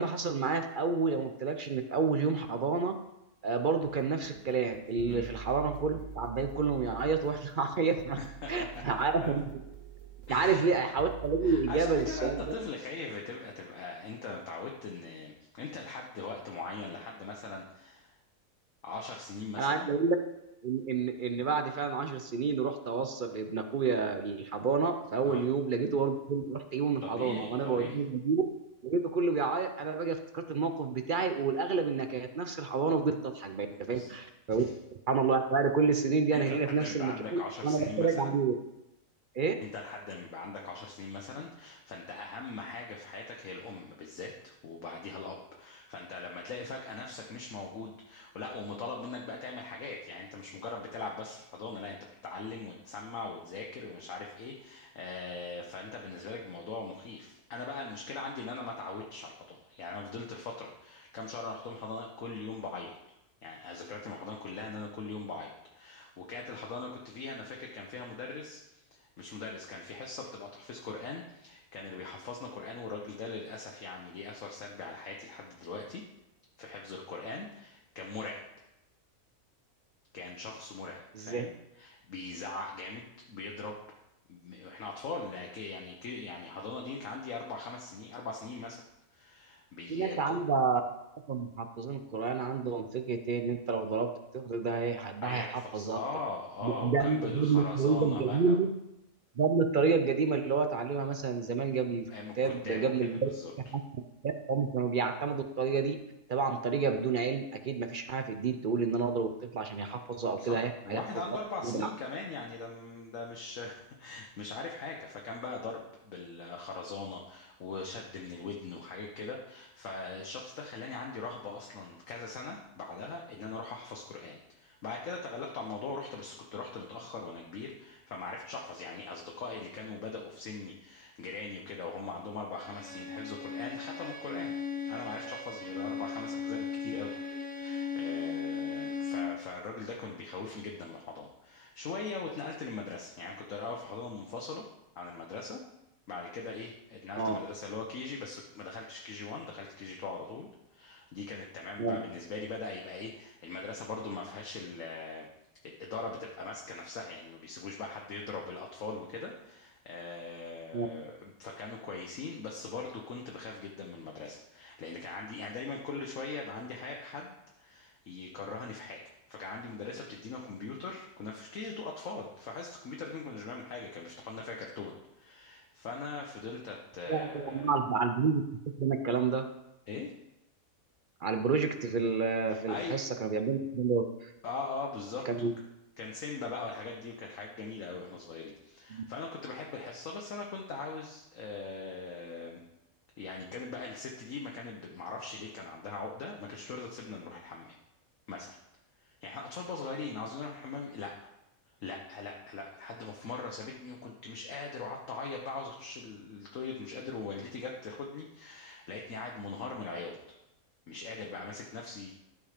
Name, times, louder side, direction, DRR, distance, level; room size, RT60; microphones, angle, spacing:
voice 1, 0.0-3.0 3.4-8.2 8.5-9.4 10.3-12.4 19.6-20.2 20.6-28.4 28.8-34.6 35.1-38.5 39.3-39.6 81.2-81.5 89.9-90.8 91.3-96.0 96.6-98.7 99.4-102.1 102.4-103.3 103.7-103.8 104.2-106.0 106.3-111.0 111.3-111.4 111.7-111.9 147.2-147.4 151.8-152.0 160.7-160.9 177.1-178.4 178.8-179.4 181.2-184.3 185.3-185.5 188.9-189.0, right 5 dB, 55° right, 7 dB, 0.6 m, -29 dB
sound 1, 3.8-12.5, right 9 dB, 70° right, 1.0 m, -46 dB
voice 2, 8.4-8.8 9.2-9.4 10.3-10.7 11.4-18.1 18.8-19.9 25.3-25.4 27.0-28.0 33.9-34.1 34.5-34.7 36.3-38.4 39.6-63.0 63.4-76.0 76.6-78.7 80.1-83.8 84.3-88.8 89.1-90.4 95.2-98.6 102.1-102.9 103.3-103.5 110.4-134.5 134.9-137.1 137.4-144.7 145.0-145.6 146.1-155.3 155.6-169.0 169.3-177.7 179.9-180.1 182.5-183.1 184.4-185.5 186.0-192.6 193.2-197.7 198.3-198.6 199.0-201.3 201.8-210.4 210.9-212.1, left 4 dB, 65° left, 0 dB, 1.3 m, -41 dB
Bowed string instrument, 132.5-139.5, left 6 dB, 10° left, 0.6 m, -37 dB
12.0 x 5.2 x 5.0 m, 0.88 s
omnidirectional pair, 1.5 m